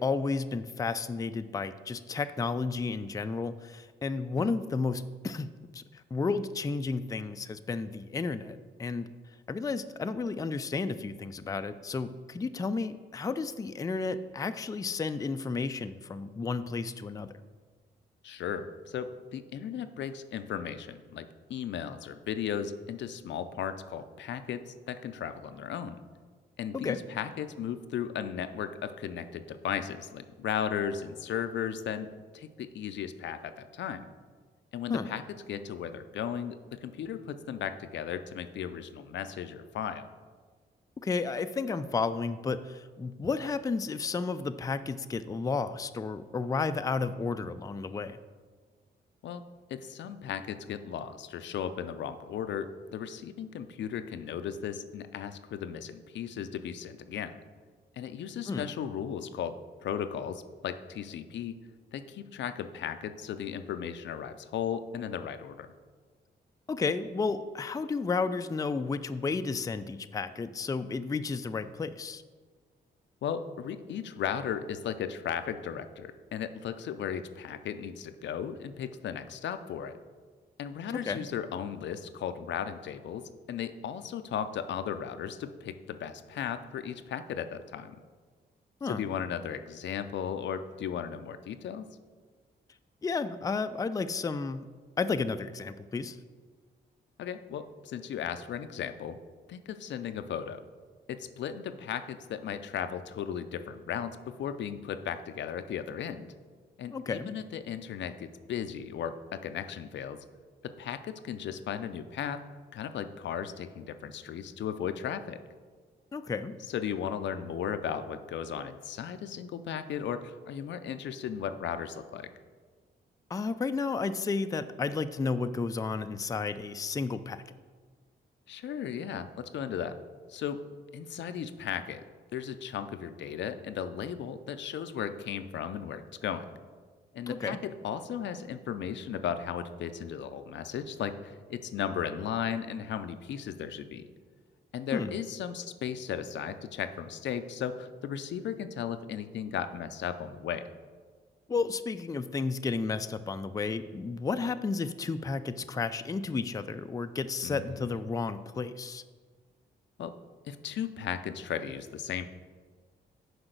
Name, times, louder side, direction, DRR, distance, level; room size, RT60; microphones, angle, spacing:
voice 1, 0.0-5.8 6.1-9.1 9.5-17.3 26.7-27.0 34.9-35.1 41.0-48.2 58.5-58.7 66.7-72.2 80.9-81.3 88.8-89.0 93.0-94.7 95.0-96.2 106.9-107.3 116.1-116.6 123.3-127.4 137.3-137.6 144.9-145.1 151.5-159.0, left 4 dB, 20° left, 11 dB, 0.3 m, -32 dB
voice 2, 18.2-26.0 26.6-34.1 34.7-40.1 49.2-49.4 49.7-57.4 58.0-61.6 61.9-65.7 73.2-80.0 80.6-88.0 88.8-91.9 97.2-99.2 99.5-100.6 101.1-106.3 106.8-110.2 110.6-112.4 112.7-115.4 116.7-122.3 128.5-130.0 130.3-130.6 130.9-132.0 132.3-136.5 137.1-144.1 144.7-150.7 157.4-157.9 160.0-160.1 160.4-162.2, left 8 dB, 80° left, 10 dB, 0.5 m, -36 dB
6.0 x 4.9 x 6.5 m, 1.5 s
cardioid pair, 75°, 19 cm